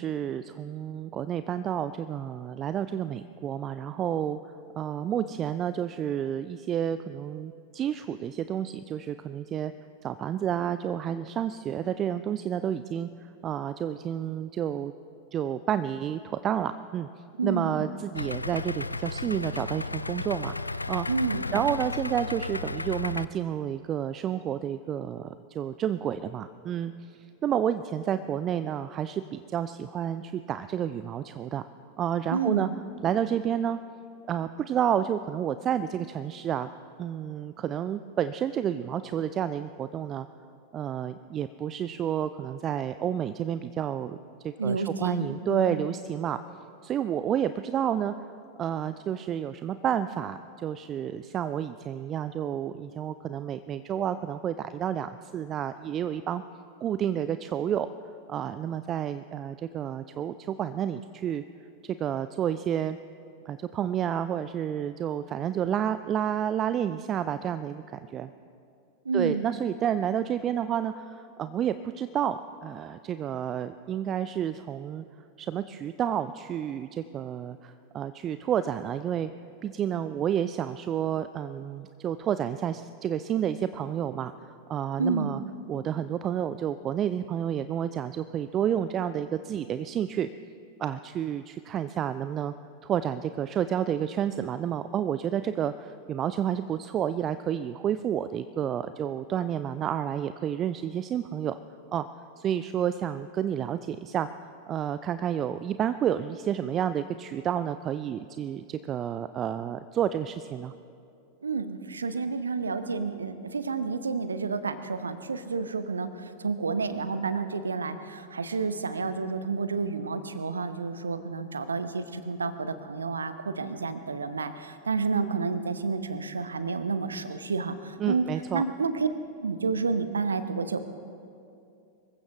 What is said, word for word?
是从国内搬到这个来到这个美国嘛，然后呃，目前呢，就是一些可能基础的一些东西，就是可能一些找房子啊，就孩子上学的这种东西呢，都已经呃就已经就就办理妥当了，嗯，那么自己也在这里比较幸运的找到一份工作嘛，嗯，嗯，然后呢，现在就是等于就慢慢进入了一个生活的一个就正轨了嘛，嗯。那么我以前在国内呢，还是比较喜欢去打这个羽毛球的，呃，然后呢，嗯，来到这边呢，呃，不知道就可能我在的这个城市啊，嗯，可能本身这个羽毛球的这样的一个活动呢，呃，也不是说可能在欧美这边比较这个流受欢迎，行，对，流嗯。行嘛，所以我我也不知道呢，呃，就是有什么办法，就是像我以前一样，就以前我可能每每周啊可能会打一到两次，那也有一帮固定的一个球友，啊，那么在呃这个球球馆那里去这个做一些啊、就碰面啊，或者是就反正就拉拉拉练一下吧，这样的一个感觉。对，那所以但是来到这边的话呢，呃，我也不知道，呃，这个应该是从什么渠道去这个呃去拓展呢？因为毕竟呢，我也想说，嗯，就拓展一下这个新的一些朋友嘛。啊、那么嗯我的很多朋友，就国内的一些朋友也跟我讲，就可以多用这样的一个自己的一个兴趣啊、去去看一下能不能拓展这个社交的一个圈子嘛。那么哦，我觉得这个羽毛球还是不错，一来可以恢复我的一个就锻炼嘛，那二来也可以认识一些新朋友哦、所以说想跟你了解一下，呃，看看有一般会有一些什么样的一个渠道呢，可以去这个呃做这个事情呢？嗯，首先非常了解你的，非常理解你的这个感受哈，确实就是说，可能从国内然后搬到这边来，还是想要就是说通过这个羽毛球哈，就是说可能找到一些志同道合的朋友啊，扩展一下你的人脉。但是呢，可能你在新的城市还没有那么熟悉哈。嗯，嗯，没错。那那可以，你就是说你搬来多久了？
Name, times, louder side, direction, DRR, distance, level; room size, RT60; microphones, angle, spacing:
voice 1, 0.0-9.7 10.0-14.9 15.3-17.1 17.4-20.6 20.9-21.1 21.5-31.7 32.0-32.7 33.0-33.8 34.3-36.7 37.0-40.3 40.7-44.2 44.4-46.4 46.8-48.1 48.6-56.4 56.8-57.9 58.3-61.4 61.8-63.0 63.5-68.3 69.1-75.0 75.4-79.3 79.6-85.4 85.7-90.3 90.8-92.5 92.8-101.6 101.9-102.1 102.4-104.3 104.7-110.7 128.0-128.6, right 9 dB, 30° right, 12 dB, 0.4 m, -30 dB
voice 2, 17.4-17.9 21.1-21.5 32.3-32.7 44.6-45.8 69.0-69.5 85.0-85.4 111.4-128.2 128.5-129.1 129.4-130.8, right 4 dB, 75° right, 12 dB, 0.8 m, -30 dB
Idling, 18.1-23.2, left 3 dB, 80° left, 0.3 m, -34 dB
24.5 x 15.0 x 3.6 m, 2.5 s
figure-of-eight pair, 90°, 0 cm